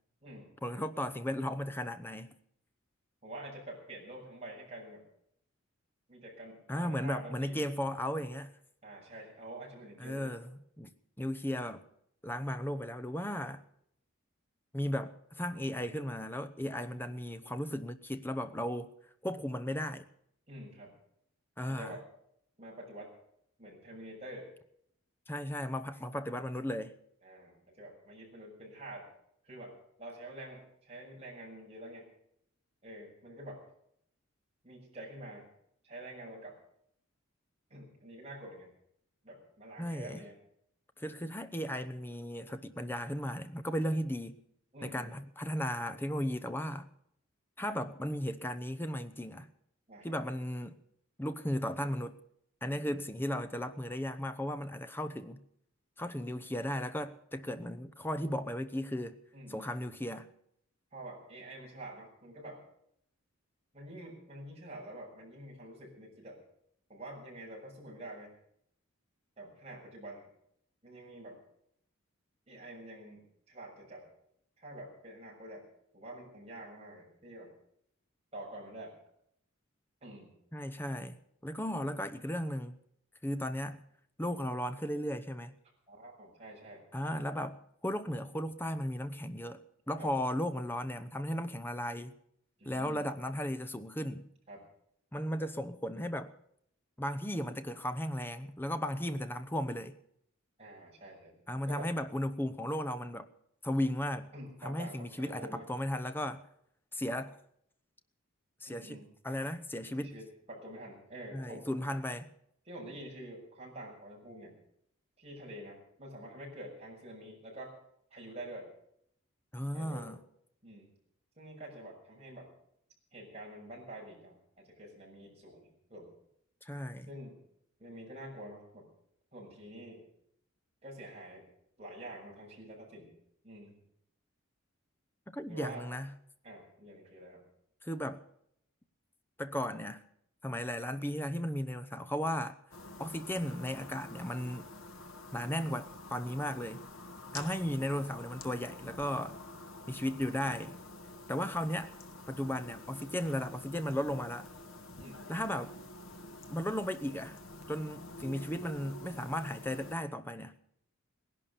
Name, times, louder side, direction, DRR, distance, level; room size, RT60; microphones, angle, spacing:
voice 1, 0.6-2.3 6.7-8.5 10.0-11.8 12.2-13.6 14.7-18.9 19.2-20.0 21.6-22.0 25.3-26.9 39.8-40.2 41.0-44.4 44.8-46.9 47.6-49.5 50.0-50.8 51.2-52.2 52.6-55.4 56.0-59.2 59.5-60.3 80.5-81.2 81.4-82.8 83.2-83.8 84.2-85.5 86.9-89.6 89.9-92.1 92.6-94.3 95.1-96.3 97.0-99.9 101.5-103.3 103.6-104.3 104.6-106.4 106.9-107.4 108.6-110.2 111.3-112.3 119.5-120.2 126.6-127.1 135.3-136.1 137.8-138.2 139.4-140.0 140.4-142.6 143.0-144.7 145.3-146.9 147.3-149.4 149.9-150.8 151.3-151.9 152.3-154.5 155.3-155.8 156.5-157.4 157.7-160.6, equal, 10° left, 10 dB, 0.9 m, -35 dB
voice 2, 3.2-5.0 6.1-7.7 8.8-10.4 20.5-20.9 21.7-22.0 22.6-23.1 23.6-24.5 27.2-29.1 29.4-32.1 32.8-33.6 34.6-35.4 35.8-36.6 37.7-38.7 39.2-40.3 44.7-45.1 49.9-50.2 52.6-52.9 59.3-59.7 60.9-62.6 63.7-66.4 66.9-68.3 69.4-70.2 70.8-71.4 72.5-74.1 74.6-75.7 75.9-77.5 78.3-78.9 80.0-80.3 85.9-86.8 90.0-90.1 92.6-93.1 94.5-94.6 100.6-101.9 104.3-105.7 108.7-109.1 110.0-111.7 112.7-114.5 115.2-117.7 118.1-118.7 119.7-120.1 120.6-120.9 121.4-122.5 123.1-126.1 127.1-127.4 127.8-128.8 129.3-130.0 130.8-131.4 131.8-133.1 133.4-133.8 135.5-135.8 136.4-137.4 147.2-147.4 155.0-155.2, right 1 dB, 30° right, -3 dB, 6.5 m, -47 dB
sound 1, 142.7-160.0, left 2 dB, 75° left, 1.6 m, -48 dB
18.5 x 11.5 x 6.8 m, 0.70 s
head